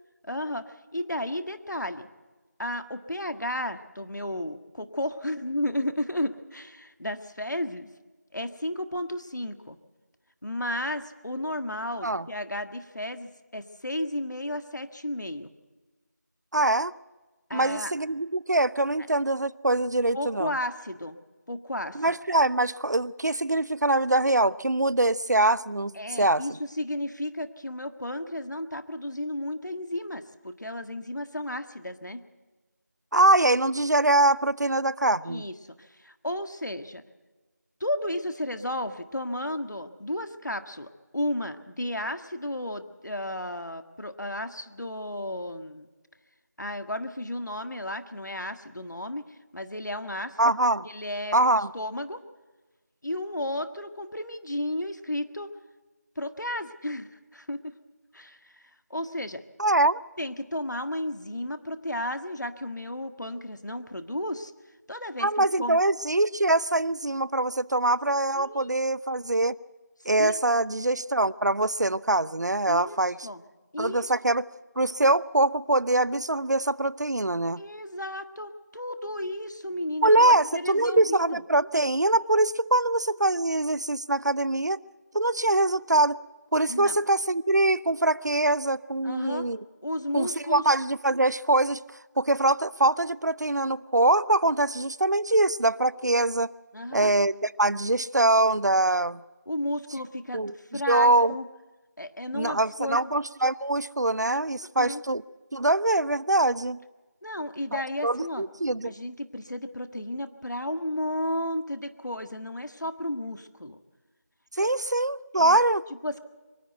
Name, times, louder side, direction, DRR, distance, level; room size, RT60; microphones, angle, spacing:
voice 1, 0.2-2.1 2.6-7.9 8.3-9.8 10.4-15.5 17.5-17.9 20.1-21.2 21.5-22.1 26.0-32.2 35.3-37.0 37.8-45.9 46.6-50.4 50.8-51.4 51.7-52.2 53.0-55.5 56.2-57.7 58.1-58.6 58.9-59.4 60.2-64.5 64.9-65.8 68.3-68.8 70.2-70.4 72.7-73.4 73.7-74.1 77.6-81.4 86.7-87.0 89.0-89.5 89.8-90.6 96.7-97.1 99.5-101.5 102.0-103.1 104.6-105.0 107.2-108.4 108.8-113.8 114.6-114.7 115.4-115.6 116.0-116.2, left 1 dB, 85° left, 9 dB, 1.7 m, -33 dB
voice 2, 16.5-16.9 17.5-20.5 21.9-26.4 33.1-35.4 50.4-50.9 51.3-51.7 59.6-60.0 65.2-69.6 70.1-73.2 73.8-74.5 74.8-77.6 80.0-84.8 85.1-86.2 86.5-89.6 90.1-91.8 92.2-96.5 96.9-99.2 100.3-101.4 102.3-105.2 105.5-106.8 108.0-108.9 114.5-115.8, right 2 dB, 75° right, 20 dB, 0.5 m, -23 dB
24.5 x 13.5 x 8.0 m, 1.3 s
figure-of-eight pair, 175°, 10 cm